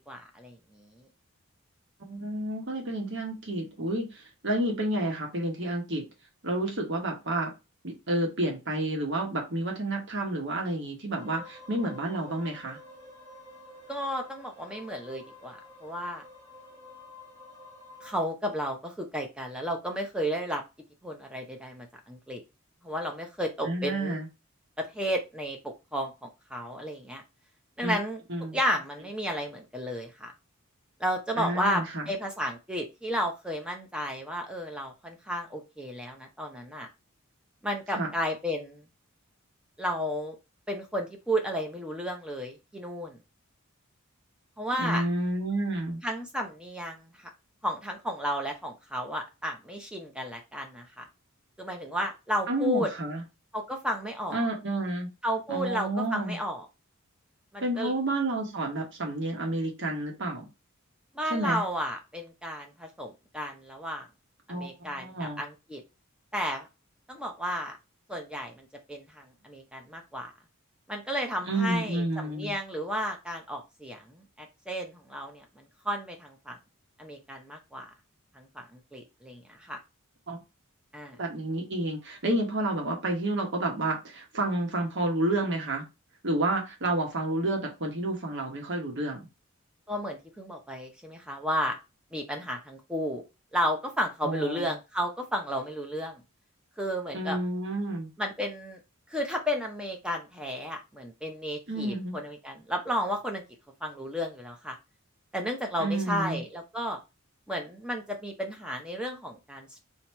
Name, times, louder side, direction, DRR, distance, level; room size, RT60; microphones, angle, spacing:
voice 1, 0.1-1.0 13.9-16.2 18.0-20.6 21.0-22.4 22.8-24.2 24.8-27.2 27.8-28.2 28.5-30.3 31.0-36.9 37.6-38.9 39.8-40.4 40.7-43.2 44.6-45.0 46.0-47.3 47.6-51.0 51.6-52.9 53.5-54.5 55.2-56.7 57.5-57.9 61.1-64.1 64.5-65.8 66.3-66.7 67.1-67.8 68.1-70.3 70.9-76.6 77.0-77.9 78.3-79.8 80.9-81.2 89.9-91.8 92.1-93.2 93.5-96.2 96.8-97.4 98.2-98.8 99.1-103.4 103.8-104.7 105.3-107.0 107.5-109.8, equal, 5° right, 3 dB, 0.7 m, -33 dB
voice 2, 2.0-6.0 6.4-7.5 7.8-12.8 23.6-24.3 27.8-28.0 28.3-28.6 31.3-32.1 37.9-38.1 44.7-46.0 52.5-53.2 54.3-55.1 55.5-56.4 57.6-60.5 61.3-61.6 64.5-65.4 71.5-72.5 80.3-80.4 81.2-85.9 86.2-89.3 94.2-94.7 97.1-98.1 101.7-102.2 105.8-106.4, right 1 dB, 55° right, 1 dB, 1.2 m, -30 dB
sound 1, 11.1-18.1, left 1 dB, 35° right, 1.1 m, -50 dB
2.9 x 2.8 x 4.4 m, 0.26 s
head